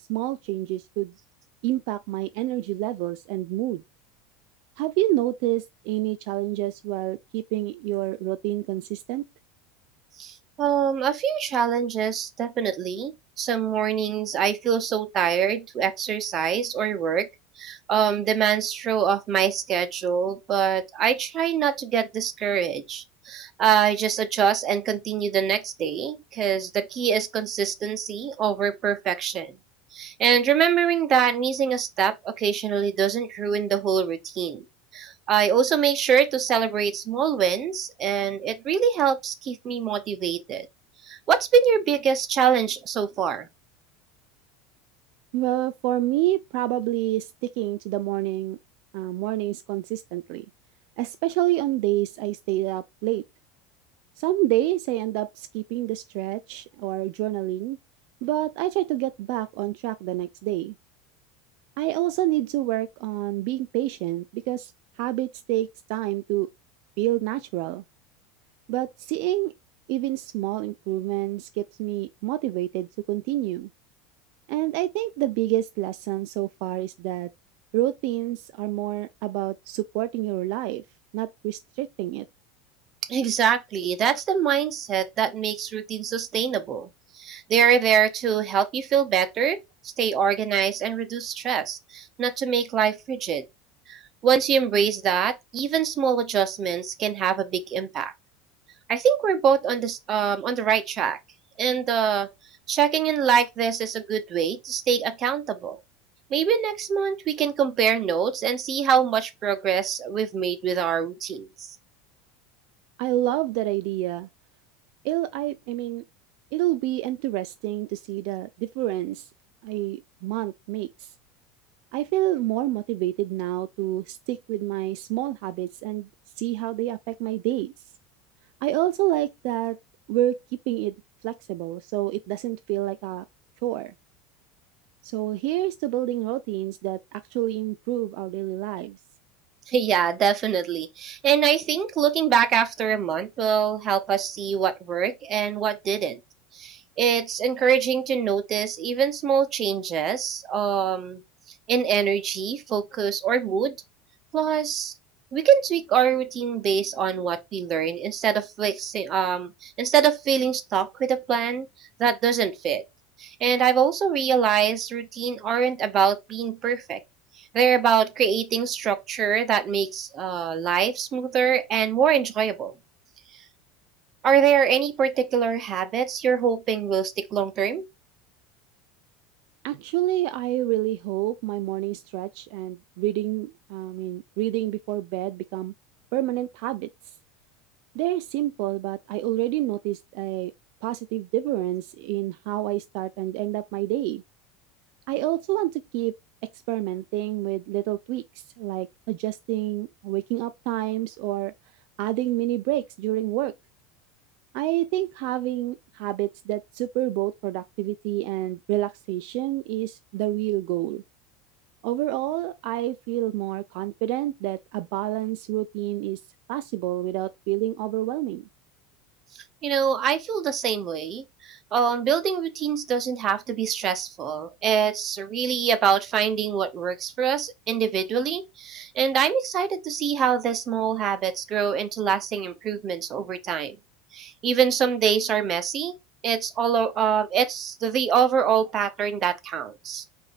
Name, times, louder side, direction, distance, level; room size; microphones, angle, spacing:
voice 1, 0.1-1.1 1.6-3.8 4.8-9.2 45.3-48.6 48.9-50.5 51.0-53.2 54.2-57.8 58.2-60.7 61.8-64.7 65.0-66.5 67.0-67.8 68.7-69.5 69.9-73.7 74.5-77.3 77.7-80.8 81.1-82.3 113.0-114.3 115.0-116.0 116.5-119.3 119.6-121.1 121.9-126.1 126.4-127.7 128.6-129.8 130.1-130.9 131.2-133.2 133.6-133.9 135.0-139.0 179.6-185.7 186.1-186.9 187.9-190.5 190.8-194.2 195.1-196.1 196.7-198.2 198.6-201.5 202.0-203.5 204.5-211.0 211.8-216.2 216.5-218.5, right 16 dB, 60° right, 0.3 m, -28 dB
voice 2, 10.2-17.3 17.6-29.5 29.9-34.6 34.9-40.7 41.1-43.5 83.1-86.9 87.2-93.5 93.9-98.1 98.9-101.2 101.6-102.3 102.7-105.8 106.3-111.7 139.7-146.2 146.5-151.2 151.7-153.8 154.3-154.9 155.3-161.7 162.0-162.8 163.2-167.0 167.5-172.7 174.2-177.8 219.6-233.8 234.1-235.9 236.2-240.0, right 8 dB, 35° right, 0.7 m, -24 dB
4.9 x 2.5 x 4.1 m
supercardioid pair, 155°, 0 cm